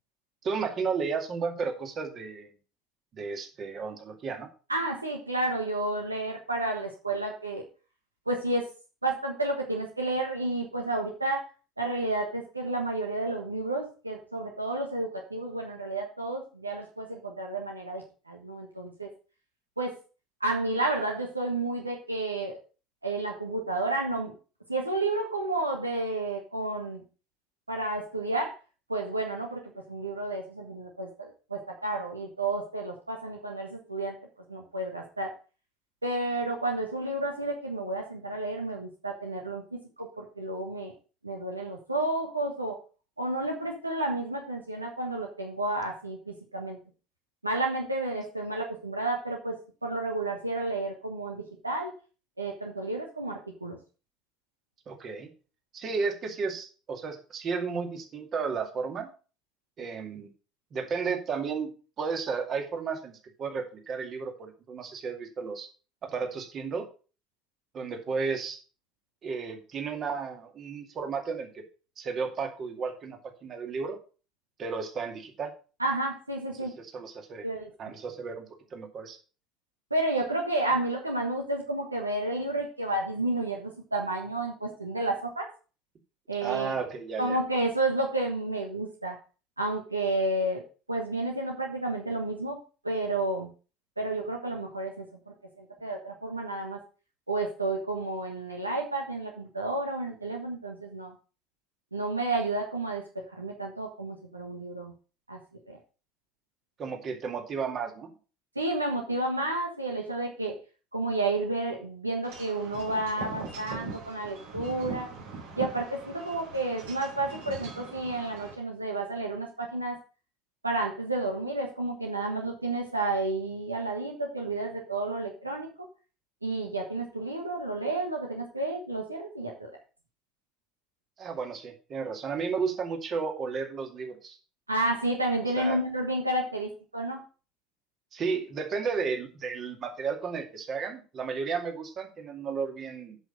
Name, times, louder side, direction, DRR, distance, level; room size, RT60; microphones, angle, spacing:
voice 1, 0.4-2.5 3.1-4.5 54.9-55.3 55.7-59.1 59.8-60.3 60.7-65.7 66.0-66.9 67.7-68.6 69.2-71.6 72.0-74.0 74.6-75.5 76.5-77.5 77.8-78.5 78.7-79.2 86.4-87.4 106.8-108.1 131.2-134.4 135.6-135.8 138.1-143.2, right 5 dB, 40° right, 3 dB, 2.3 m, -33 dB
voice 2, 4.7-7.6 8.3-8.7 9.0-11.4 11.8-19.1 19.8-20.0 20.4-22.6 23.0-24.3 24.7-27.0 27.7-28.5 28.9-29.6 29.9-34.2 34.5-35.3 36.0-40.9 41.2-42.8 43.2-46.8 47.4-49.6 49.8-51.9 52.4-53.8 75.8-76.8 77.4-77.9 79.9-85.5 86.3-86.7 87.2-89.2 89.6-90.6 90.9-92.6 92.8-93.5 94.0-95.1 95.6-96.8 97.3-101.1 101.9-103.0 103.4-104.9 105.3-105.4 105.7-105.8 108.5-110.5 110.9-115.1 115.6-120.0 120.6-125.7 126.4-129.7 134.7-137.2, right 2 dB, 90° right, 1 dB, 1.3 m, -31 dB
Wind chime / Wind, 112.2-118.5, right 5 dB, 70° right, 3.5 m, -41 dB
8.0 x 6.9 x 5.2 m, 0.36 s
figure-of-eight pair, 65°, 0 cm